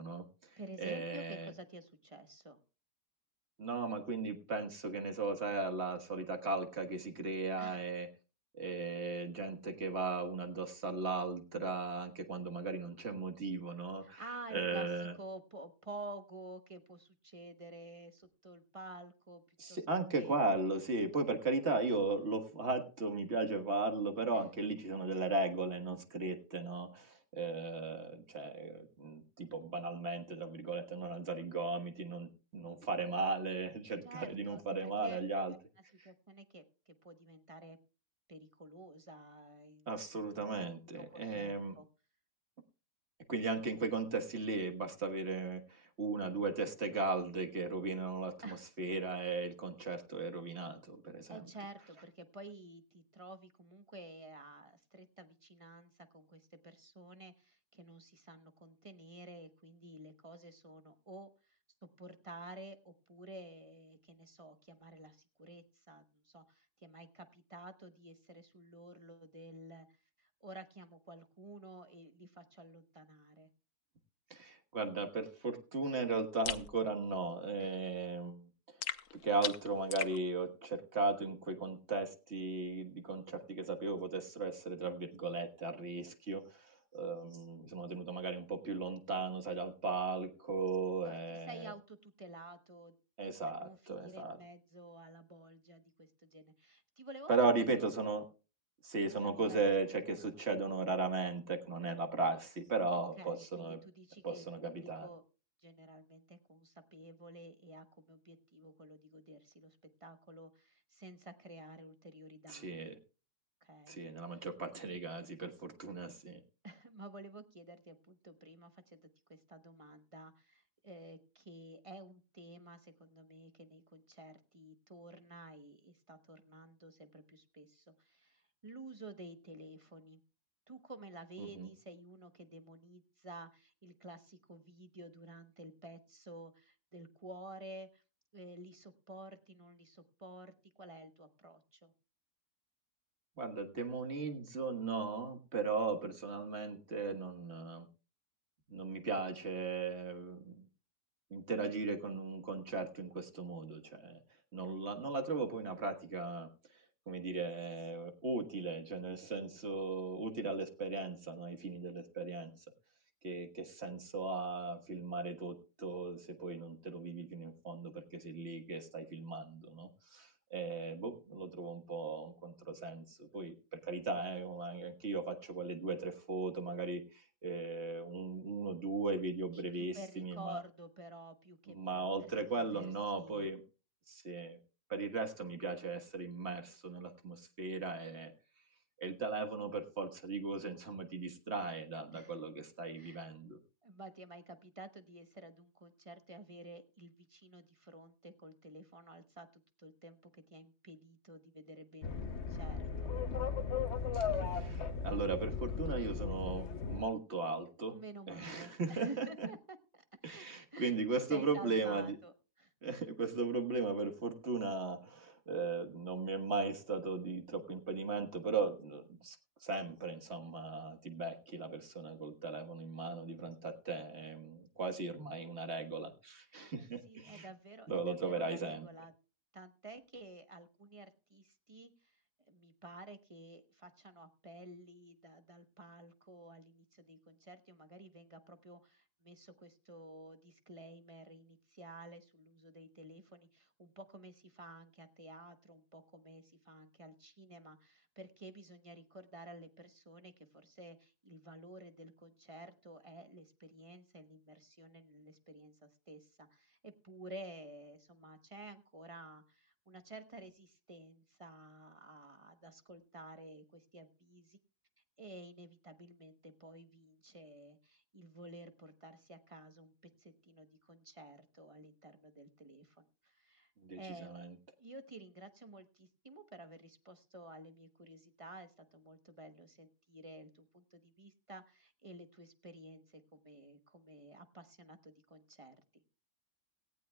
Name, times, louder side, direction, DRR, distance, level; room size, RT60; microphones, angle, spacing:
voice 1, 0.0-1.5 3.6-8.1 8.5-15.2 19.6-35.5 36.0-36.1 39.9-41.7 43.3-51.4 74.3-78.5 79.1-91.7 93.2-94.4 97.3-98.2 98.8-103.8 104.2-105.1 112.5-112.9 113.9-116.4 131.4-131.7 143.4-147.9 148.7-150.7 151.3-154.2 154.5-156.5 157.1-162.6 163.2-180.6 181.7-183.6 184.1-184.6 184.9-188.3 189.0-193.6 204.1-208.0 208.3-209.5 210.2-212.2 212.8-227.5 227.9-228.9 273.8-274.6, right 3 dB, 45° right, 6 dB, 1.7 m, -37 dB
voice 2, 0.6-2.6 7.6-7.8 14.0-19.8 20.2-20.4 34.0-35.2 36.0-37.8 38.3-39.9 40.4-40.7 41.0-41.9 48.4-48.6 51.3-69.9 70.2-73.5 77.6-77.7 91.0-92.9 93.5-97.3 97.6-97.9 99.0-99.8 103.2-105.2 105.6-112.9 113.6-114.0 114.3-114.4 116.6-130.2 130.7-138.0 138.3-141.9 179.5-183.5 192.1-192.4 193.0-193.2 193.8-203.1 207.9-212.7 226.5-229.1 229.5-232.2 232.5-264.6 265.2-273.7 274.0-274.3 274.8-285.8, right 2 dB, 25° right, 8 dB, 1.0 m, -52 dB
sound 1, 76.4-76.7 78.8-80.2, left 9 dB, 80° left, 1.4 m, -38 dB
sound 2, 202.0-207.0, left 6 dB, 55° left, 1.1 m, -37 dB
18.0 x 14.5 x 2.3 m, 0.33 s
omnidirectional pair, 1.6 m